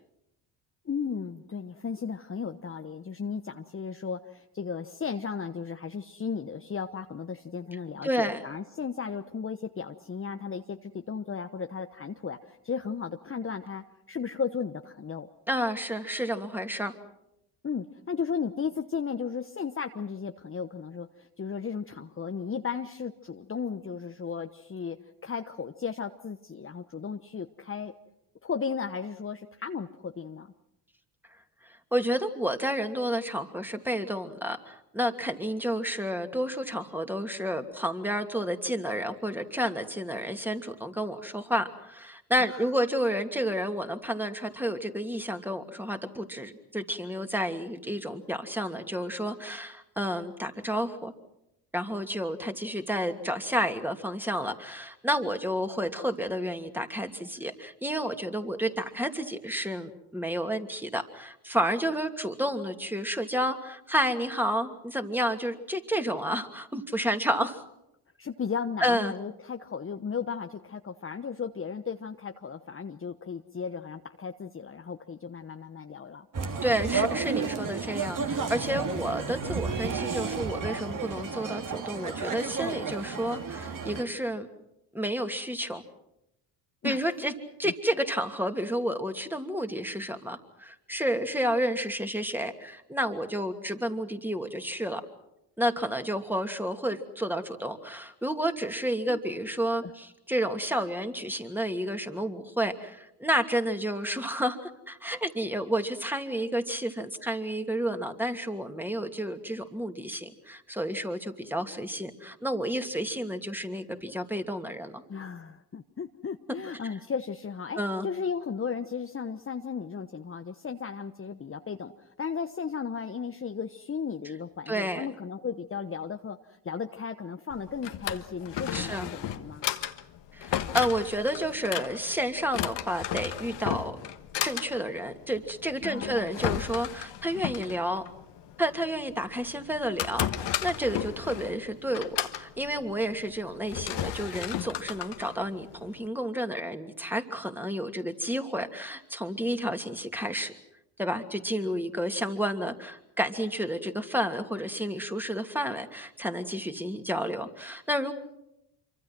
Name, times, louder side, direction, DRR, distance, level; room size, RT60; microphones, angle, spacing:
voice 1, 0.8-15.3 17.6-25.0 25.2-27.9 28.4-30.5 42.5-42.6 68.2-76.3 86.8-87.1 87.6-87.7 99.1-99.2 99.8-99.9 115.1-129.7 135.8-136.4, left 6 dB, 25° left, 7 dB, 1.1 m, -35 dB
voice 2, 8.0-8.4 15.5-16.9 31.7-51.1 51.7-67.6 68.8-69.1 76.6-84.5 84.9-85.8 86.8-87.3 87.6-95.0 95.6-115.0 117.8-118.1 124.7-125.1 128.7-129.1 130.3-134.0 134.4-138.0 138.6-142.1 142.3-150.5 151.0-158.1, equal, 5° right, 6 dB, 2.7 m, -30 dB
sound 1, 76.3-84.0, right 5 dB, 40° right, 2.5 m, -32 dB
Drawer open or close, 127.5-146.1, left 11 dB, 60° left, 1.5 m, -34 dB
26.5 x 24.5 x 6.1 m, 0.84 s
hypercardioid pair, 60°, 48 cm